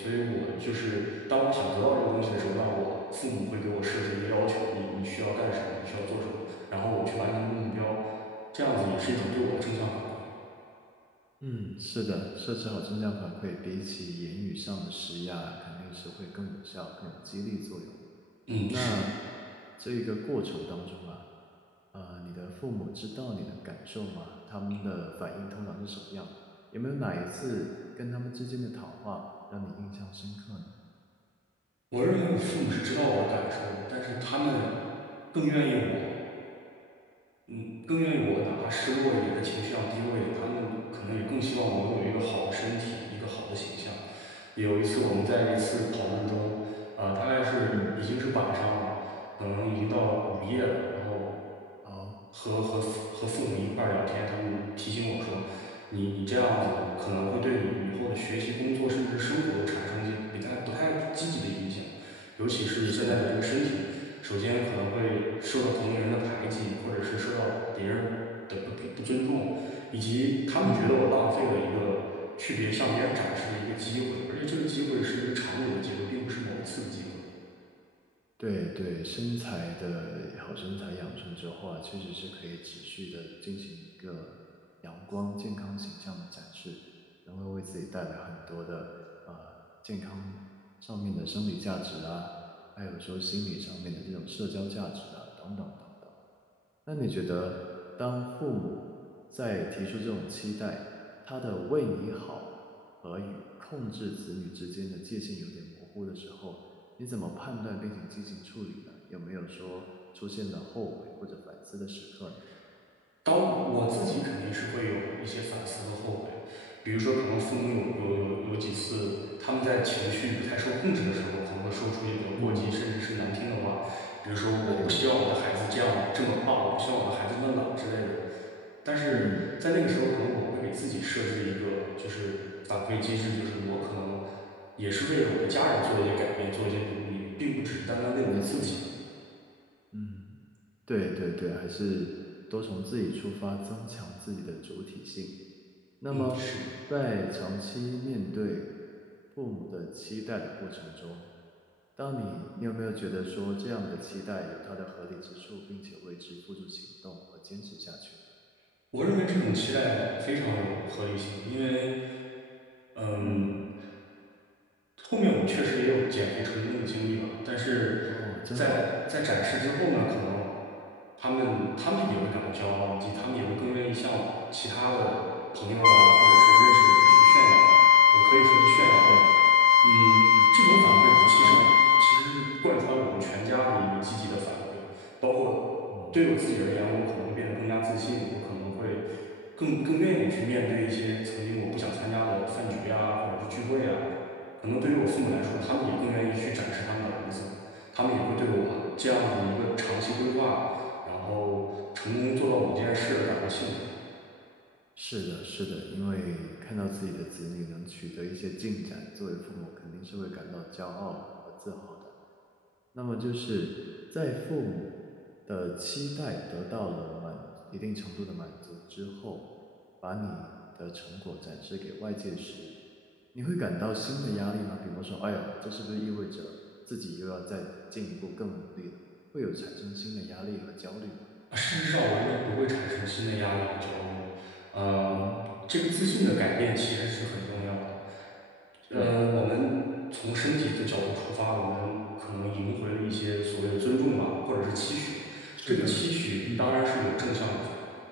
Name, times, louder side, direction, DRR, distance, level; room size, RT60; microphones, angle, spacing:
voice 1, 0.0-6.4 6.7-8.1 8.5-10.1 18.5-18.9 31.9-34.7 35.3-36.2 37.5-51.3 52.3-68.1 68.5-72.0 72.4-77.1 113.2-119.1 119.4-128.4 128.8-129.2 129.6-132.4 132.7-134.4 134.8-138.8 146.1-146.6 158.9-162.2 162.9-163.5 165.0-168.2 168.5-170.5 171.2-174.2 174.5-175.2 175.5-177.6 178.1-179.1 179.8-180.2 180.5-181.6 182.0-185.6 186.1-189.3 189.6-194.0 194.6-197.5 197.7-203.9 231.5-235.2 235.7-238.3 238.9-239.7 240.1-247.7, right 1 dB, 70° right, -3 dB, 1.6 m, -29 dB
voice 2, 11.4-18.0 18.7-19.1 19.8-21.2 21.9-26.4 26.7-27.7 28.0-29.2 29.5-30.7 45.4-45.6 47.6-47.9 51.8-52.2 62.8-63.3 70.6-70.9 78.4-84.4 84.8-86.8 87.3-88.9 89.3-90.4 90.9-92.3 92.8-96.1 96.9-97.6 98.0-98.8 99.3-100.8 101.2-102.4 103.0-106.6 107.0-109.8 110.1-112.4 122.4-122.7 124.7-125.0 129.1-129.5 138.2-138.8 139.9-140.4 140.9-142.1 142.5-145.3 146.0-146.4 146.9-148.7 149.4-151.3 152.0-158.1 163.2-163.6 168.1-168.8 179.1-179.3 180.3-180.5 180.9-181.8 185.9-186.2 195.4-195.7 205.0-211.3 211.6-212.1 212.9-213.7 214.1-214.9 215.5-219.4 220.0-220.5 220.8-222.7 223.3-226.5 226.9-229.0 229.3-231.2 235.1-235.6 238.9-239.2 245.6-246.0 246.4-246.6, equal, 10° right, -1 dB, 0.6 m, -36 dB
Trumpet, 175.8-182.2, left 9 dB, 80° left, 0.4 m, -17 dB
12.5 x 5.2 x 4.3 m, 2.6 s
head